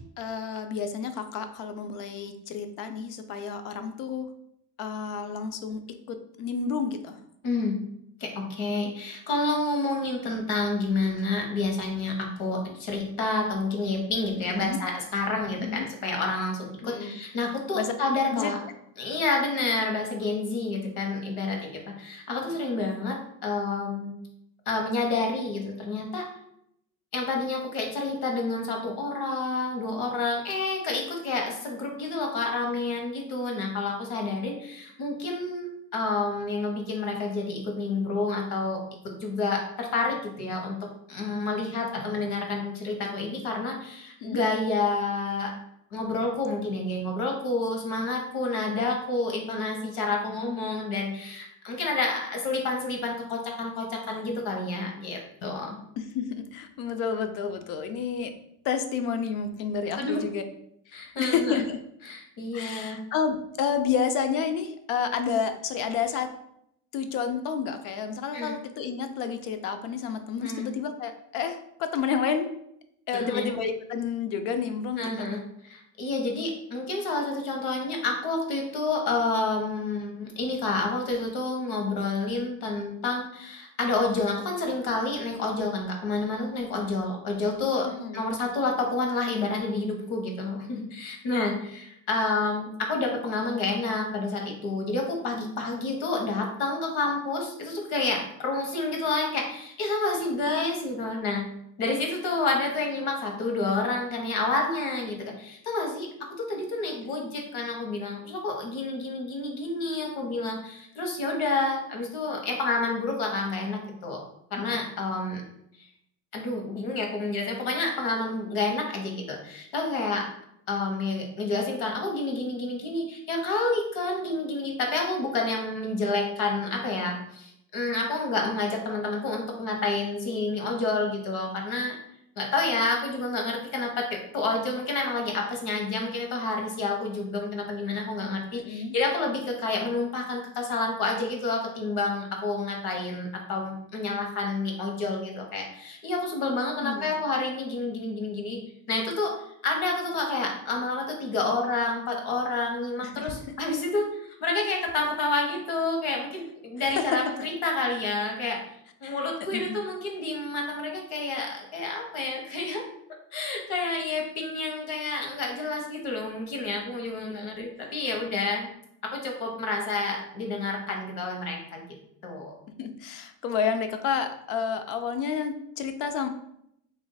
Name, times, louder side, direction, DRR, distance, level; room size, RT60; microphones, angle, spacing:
voice 1, 0.0-4.3 4.8-5.8 6.1-7.2 14.5-14.8 15.6-15.9 16.8-17.2 17.7-17.9 18.3-18.5 44.2-44.4 56.0-58.3 58.6-60.4 60.9-61.8 62.5-66.3 66.9-72.5 73.1-75.1 87.8-88.2 114.6-114.8 138.5-138.9 146.8-147.1 153.0-153.4 157.0-157.2 159.0-159.8 172.8-176.3, left 7 dB, 55° left, 8 dB, 0.5 m, -30 dB
voice 2, 7.4-7.8 8.2-18.6 19.0-24.1 24.7-26.3 27.1-40.8 41.1-45.5 45.9-55.8 59.9-60.2 60.9-61.6 62.0-63.0 68.3-68.6 70.4-70.7 73.1-73.6 74.9-101.5 101.8-106.1 106.4-114.2 114.5-115.4 115.8-115.9 116.3-120.3 120.7-132.0 132.4-148.6 148.9-149.3 149.6-158.6 159.0-162.8 163.3-168.7 169.0-171.8 172.2-172.5, left 3 dB, 70° left, 2 dB, 1.1 m, -29 dB
3.4 x 2.6 x 3.9 m, 0.74 s
cardioid pair, 155°, 39 cm